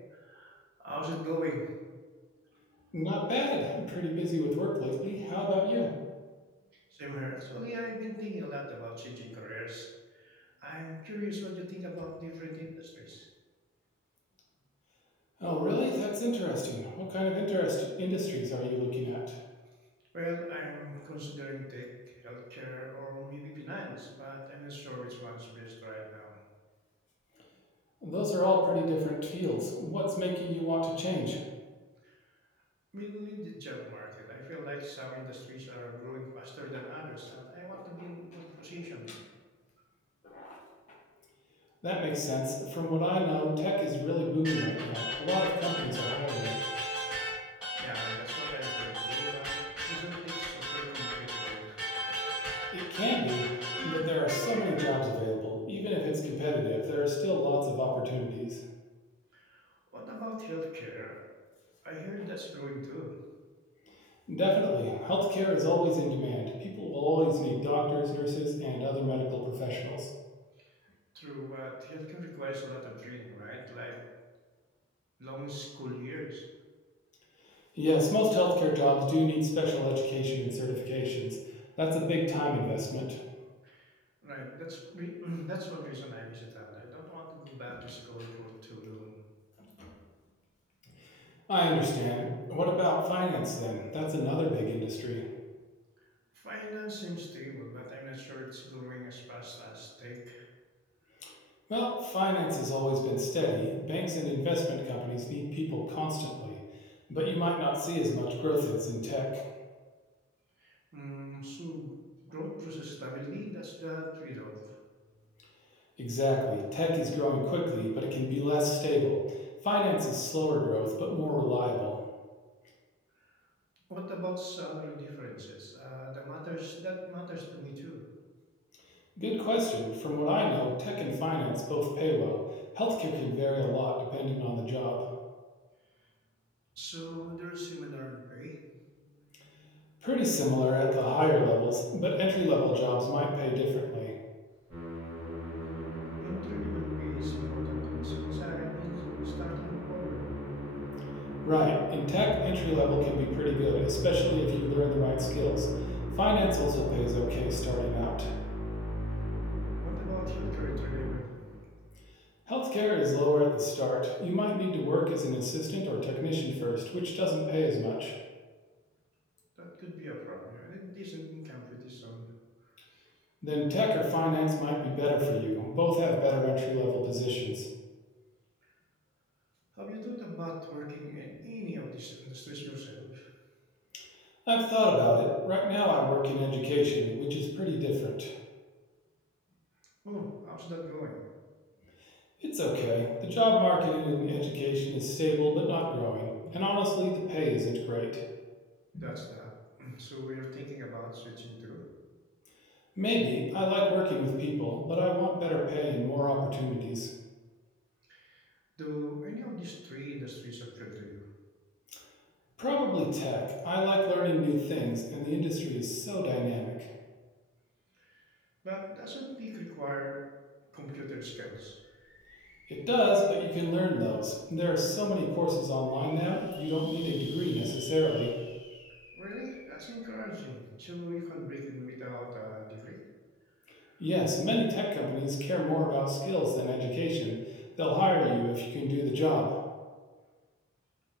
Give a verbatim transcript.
How's it going? Not bad. I'm pretty busy with work lately. How about you? Same here. Actually, I've been thinking a lot about changing careers. I'm curious what you think about different industries. Oh, really? That's interesting. What kind of interest industries are you looking at? Well, I'm considering tech, healthcare, or maybe finance, but I'm not sure which one's best right now. Those are all pretty different fields. What's making you want to change? Mainly the job market. I feel like some industries are growing faster than others, and I want to be in good position. That makes sense. From what I know, tech is really booming right now. A lot of companies are hiring. Yeah, that's what I've heard too. But isn't it super competitive? It can be, but there are so many jobs available. Even if it's competitive, there are still lots of opportunities. What about healthcare? I heard that's growing too. Definitely. Healthcare is always in demand. People will always need doctors, nurses, and other medical professionals. True, but healthcare requires a lot of training, right? Like long school years. Yes, most healthcare jobs do need special education and certifications. That's a big time investment. Right. That's re- that's one reason I'm hesitant. I don't want to go back to school for too long. I understand. What about finance then? That's another big industry. Finance seems stable, but I'm not sure it's growing as fast as tech. Well, finance has always been steady. Banks and investment companies need people constantly, but you might not see as much growth as in tech. Mm, so growth versus stability, that's the trade-off. Exactly. Tech is growing quickly, but it can be less stable. Finance is slower growth, but more reliable. What about salary differences? Uh, that matters. That matters to me too. Good question. From what I know, tech and finance both pay well. Healthcare can vary a lot depending on the job. So they're similar in pay. Pretty similar at the higher levels, but entry level jobs might pay differently. Entry level pay is important to me since I'm just starting forward. Right, in tech, entry level can be pretty good, especially if you learn the right skills. Finance also pays okay starting out. What about healthcare entry level? Healthcare is lower at the start. You might need to work as an assistant or technician first, which doesn't pay as much. That could be a problem. I need decent income pretty soon. Then tech or finance might be better for you. Both have better entry level positions. Have you thought about working in any of these industries yourself? I've thought about it. Right now, I work in education, which is pretty different. Oh, how's that going? It's okay. The job market in education is stable but not growing, and honestly, the pay isn't great. That's that. So you're thinking about switching too? Maybe I like working with people, but I want better pay and more opportunities. Do any of these three industries appeal to you? Probably tech. I like learning new things, and the industry is so dynamic. But doesn't tech require computer skills? It does, but you can learn those. There are so many courses online now, you don't need a degree necessarily. Really? That's encouraging. So you can break in without a degree? Yes, many tech companies care more about skills than education. They'll hire you if you can do the job.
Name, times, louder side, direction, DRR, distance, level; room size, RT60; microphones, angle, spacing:
voice 1, 0.1-1.7 6.9-13.3 20.1-21.9 22.1-26.4 32.0-32.1 32.9-39.1 47.7-49.5 49.9-51.8 59.3-61.2 61.8-63.2 71.1-74.0 75.2-76.5 83.6-83.9 84.2-89.2 96.3-100.5 110.6-111.9 112.3-114.8 123.9-128.0 136.8-138.6 146.2-150.3 159.8-161.3 169.6-172.3 172.9-173.0 179.8-183.3 190.0-191.2 199.0-201.8 208.1-208.4 208.8-211.2 218.0-218.2 218.6-220.2 220.7-221.8 229.1-233.0 233.8-234.0, equal, 50° right, -3 dB, 0.6 m, -41 dB
voice 2, 2.9-5.9 15.4-19.4 28.0-31.4 39.1-39.2 40.2-40.6 41.8-46.6 52.7-58.6 64.3-70.1 77.8-81.4 81.8-83.2 89.6-89.9 91.0-91.2 91.5-95.3 101.2-101.3 101.7-106.6 107.1-109.5 116.0-122.0 129.2-132.4 132.7-135.1 139.5-139.6 140.0-144.2 151.4-158.4 162.5-168.2 173.4-177.7 183.9-184.0 184.5-188.4 192.4-198.2 198.9-199.0 203.0-207.1 212.6-216.9 222.7-228.3 234.0-239.6, left 1 dB, 40° left, -2 dB, 0.4 m, -29 dB
sound 1, 44.4-47.3 47.6-54.9, equal, 5° right, 1.1 m, -36 dB
Musical instrument, 144.7-161.8, equal, 30° right, 1.5 m, -36 dB
sound 2, 221.6-223.7 224.3-224.4 224.7-224.8 225.0-225.1 225.6-230.2, left 3 dB, 90° left, 0.7 m, -48 dB
3.0 x 2.3 x 2.7 m, 1.4 s
head